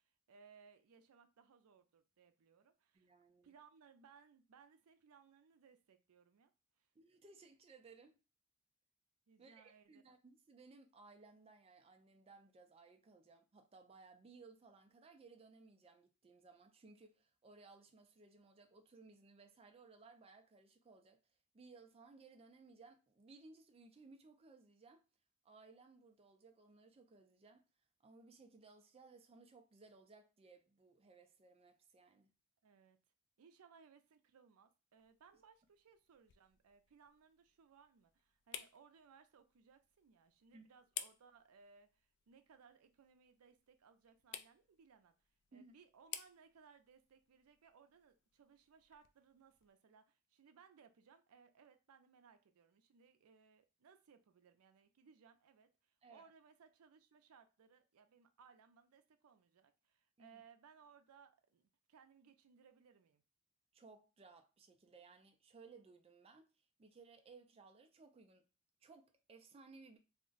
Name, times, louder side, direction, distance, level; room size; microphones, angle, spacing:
voice 1, 0.0-3.1 3.4-6.5 6.8-6.9 9.3-10.1 32.6-33.0 33.4-45.1 45.5-63.2, right 6 dB, 90° right, 0.4 m, -65 dB
voice 2, 2.9-3.5 7.0-8.2 9.4-21.2 21.5-25.0 25.4-27.6 28.0-32.3 40.5-40.6 45.5-45.7 56.0-56.3 60.2-60.4 63.7-66.5 66.8-68.4 68.8-70.0, right 4 dB, 25° right, 0.4 m, -61 dB
sound 1, 35.0-49.8, left 10 dB, 55° left, 0.3 m, -56 dB
2.5 x 2.1 x 3.8 m
head